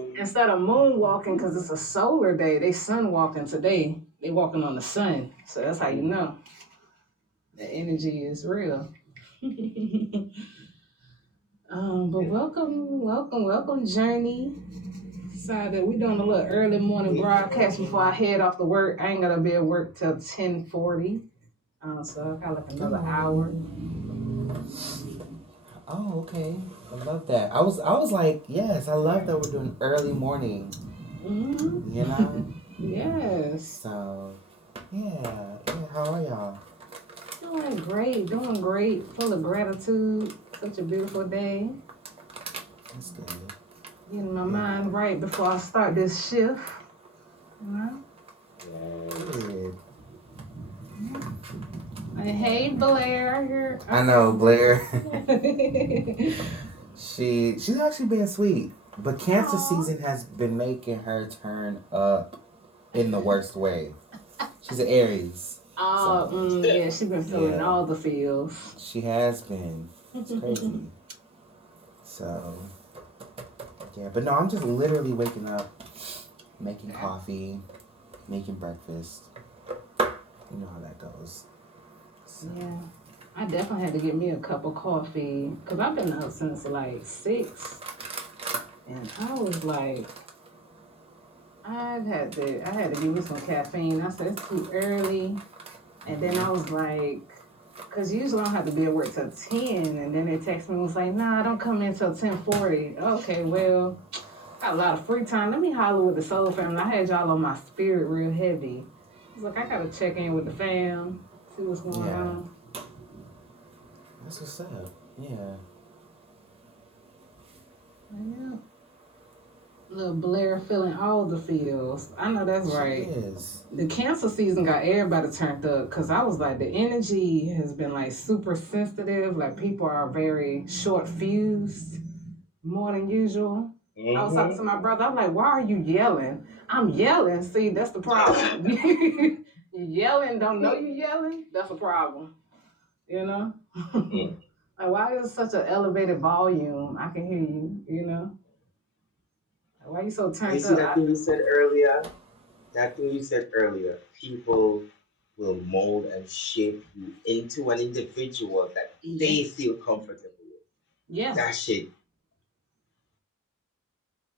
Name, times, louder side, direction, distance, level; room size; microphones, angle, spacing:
voice 1, 0.1-4.0 4.2-6.6 7.6-8.9 9.4-10.7 11.7-21.2 21.8-25.4 29.5-29.6 30.0-30.2 30.8-33.8 37.4-40.3 40.6-41.8 42.9-43.2 44.1-46.8 47.6-48.0 50.1-54.5 54.9-56.7 59.3-59.9 65.8-68.7 70.1-70.8 76.9-77.1 82.4-82.9 83.3-87.8 88.9-90.0 91.6-95.4 96.0-97.2 97.9-104.3 104.6-108.8 109.3-111.2 111.6-112.5 113.1-113.2 118.1-118.6 119.9-123.4 123.7-132.3 132.6-133.7 134.1-139.3 139.7-142.3 143.1-144.3 144.8-148.3 149.8-151.0 159.0-159.3 161.1-161.4, right 3 dB, 85° right, 2.3 m, -26 dB
voice 2, 1.0-1.4 5.9-6.0 12.1-12.3 17.1-18.1 28.9-29.3 48.6-49.3 66.6-66.8 134.0-134.6 138.0-138.6 138.9-139.0 140.4-140.8 144.1-144.3 150.5-152.1 152.7-154.8 155.4-158.9 159.2-160.0 160.4-160.6 161.3-161.9, left 3 dB, 55° left, 0.7 m, -26 dB
voice 3, 22.8-25.3 25.6-31.2 31.8-32.5 33.8-34.4 34.7-37.8 39.2-39.3 42.2-44.9 45.3-45.4 47.4-47.7 48.5-49.8 50.7-52.7 53.9-55.2 56.3-62.3 62.9-64.0 64.7-65.5 66.0-66.5 67.3-67.8 68.8-69.9 70.4-70.9 72.0-76.3 76.6-77.8 78.1-81.6 81.8-82.8 83.2-83.3 83.6-83.7 87.8-89.7 90.5-91.0 91.3-91.7 92.4-92.5 92.9-93.1 93.3-93.5 94.4-94.7 95.0-95.1 95.7-96.7 97.7-98.0 99.5-99.6 102.3-102.6 103.6-103.7 104.3-104.6 109.1-109.5 111.5-112.4 112.7-113.1 113.4-115.8 122.7-123.6, right 2 dB, 25° right, 0.7 m, -29 dB
4.2 x 2.1 x 4.3 m
head